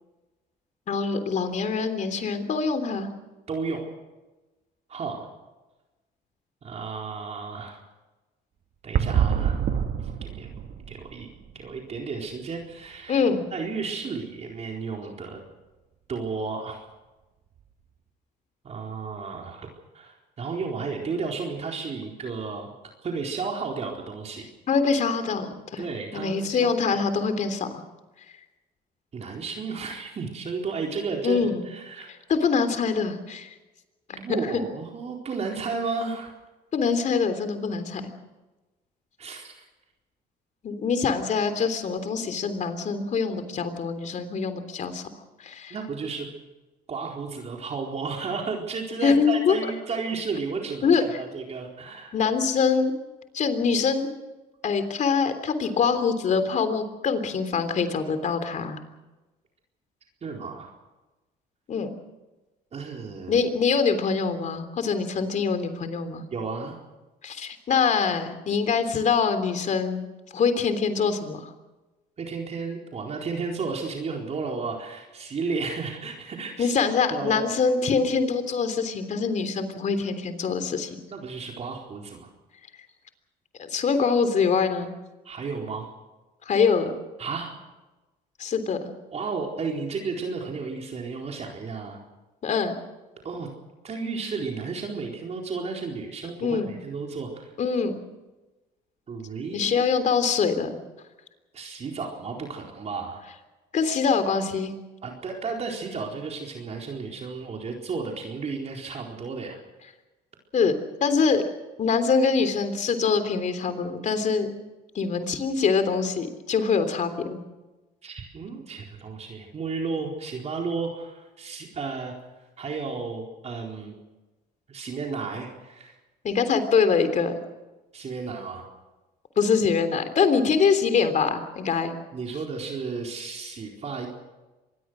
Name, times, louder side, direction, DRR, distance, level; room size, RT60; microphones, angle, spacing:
voice 1, 0.9-3.1 13.1-13.4 24.7-25.8 26.1-27.8 31.2-31.6 32.3-33.5 34.1-34.5 36.7-38.1 40.6-45.0 45.4-45.7 49.0-49.6 50.8-51.2 52.1-52.9 53.3-54.1 54.6-58.8 61.7-61.9 63.3-66.2 67.2-70.0 70.3-71.5 76.6-81.0 83.7-84.9 86.5-86.9 88.4-88.8 92.4-92.8 96.4-96.7 97.6-97.9 99.5-100.8 103.7-104.7 110.5-110.7 111.0-111.4 111.8-114.5 114.9-117.4 126.2-127.3 129.4-131.9, left 5 dB, 45° left, 9 dB, 3.4 m, -24 dB
voice 2, 3.5-3.9 4.9-5.3 6.6-7.8 8.8-9.6 10.2-10.5 10.9-11.3 11.5-13.2 13.5-15.4 16.1-16.8 18.6-19.7 19.9-22.7 23.0-24.5 25.8-27.0 29.1-32.1 34.2-36.3 39.2-39.6 45.7-46.3 46.9-52.1 60.2-60.7 62.7-63.4 66.3-66.8 72.2-76.7 77.1-77.4 81.1-82.3 85.2-85.9 87.2-87.5 89.1-92.0 93.2-93.5 93.8-97.5 99.1-99.7 101.5-103.2 105.0-109.6 118.0-122.1 122.6-123.9 124.7-125.9 127.9-128.6 132.1-134.1, right 4 dB, 40° right, 0 dB, 4.2 m, -33 dB
sound 1, 8.9-12.0 12.2-12.4 12.9-13.0 17.6-17.7, right 8 dB, 60° right, 2.3 m, -27 dB
25.5 x 21.0 x 6.4 m, 1.1 s
cardioid pair, 110°, 17 cm